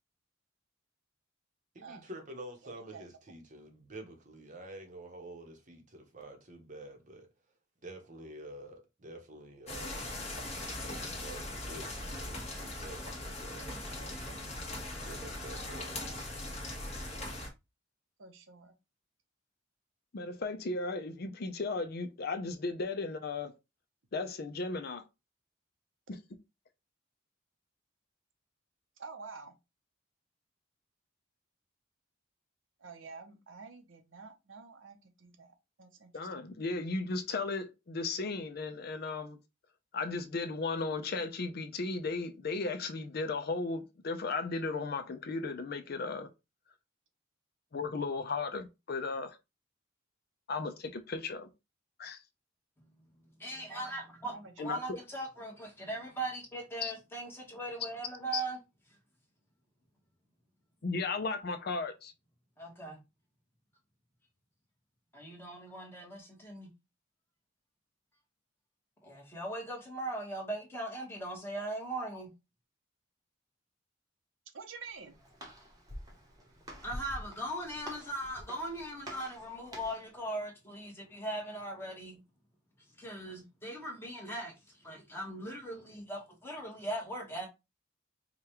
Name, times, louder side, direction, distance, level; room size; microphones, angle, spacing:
voice 1, 1.7-7.3 7.8-10.2 10.6-14.4 15.0-15.9, right 1 dB, 40° right, 0.8 m, -49 dB
voice 2, 2.6-3.0 18.2-18.7 29.0-29.5 32.8-36.1 54.2-54.7 74.5-75.2, right 4 dB, 70° right, 0.7 m, -49 dB
sound 1, 9.7-17.5, left 1 dB, 30° left, 1.1 m, -40 dB
voice 3, 20.1-23.5 24.1-25.0 26.1-26.2 36.1-39.4 39.9-46.3 47.7-49.4 50.5-51.5 52.0-52.2 54.6-55.0 56.8-56.9 58.3-58.4 60.8-62.1, left 3 dB, 50° left, 0.5 m, -35 dB
voice 4, 52.8-58.6 62.6-63.0 65.1-66.7 69.0-72.3 76.8-82.2 83.0-87.5, right 1 dB, 10° left, 1.1 m, -40 dB
Walk footsteps, 74.8-80.1, equal, 20° right, 0.9 m, -47 dB
5.0 x 2.3 x 2.9 m
head